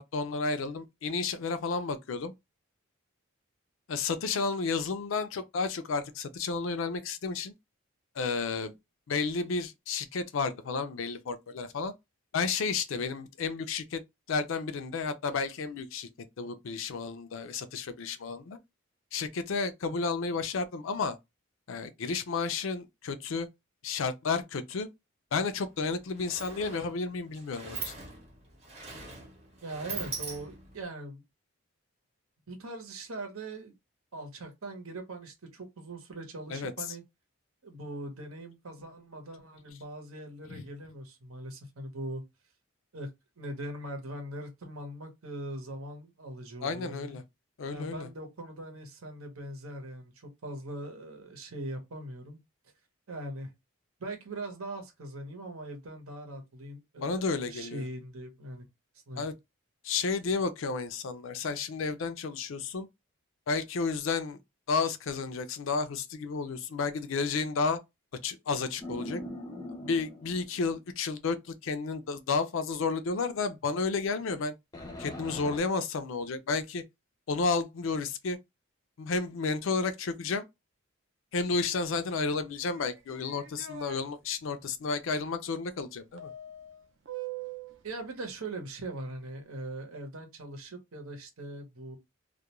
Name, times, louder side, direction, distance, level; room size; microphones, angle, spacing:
voice 1, 0.0-2.3 3.9-7.5 8.2-8.7 9.1-11.9 12.3-14.0 14.3-16.1 16.4-18.6 19.1-21.2 21.7-23.5 23.8-24.9 25.3-27.9 36.5-36.7 40.5-40.6 46.6-47.2 47.6-48.1 57.0-57.9 59.2-59.3 59.8-62.9 63.5-64.4 64.7-67.8 68.2-69.2 69.8-74.5 75.0-76.8 77.3-78.4 79.0-80.5 81.3-86.3, left 4 dB, 70° left, 0.4 m, -32 dB
Sliding door, 25.5-25.6 25.9-30.8, right 4 dB, 30° right, 0.8 m, -42 dB
voice 2, 29.6-31.2 32.5-33.7 34.1-37.0 37.6-42.2 42.9-43.1 43.4-47.2 47.7-52.4 53.1-53.5 54.0-58.6 59.1-59.3 87.8-92.0, right 1 dB, 90° right, 0.9 m, -41 dB
sound 1, 68.8-70.6 74.7-75.6, left 1 dB, 15° left, 0.5 m, -41 dB
sound 2, 82.7-84.0 86.2-87.8, right 8 dB, 60° right, 0.5 m, -42 dB
2.3 x 2.2 x 2.9 m
head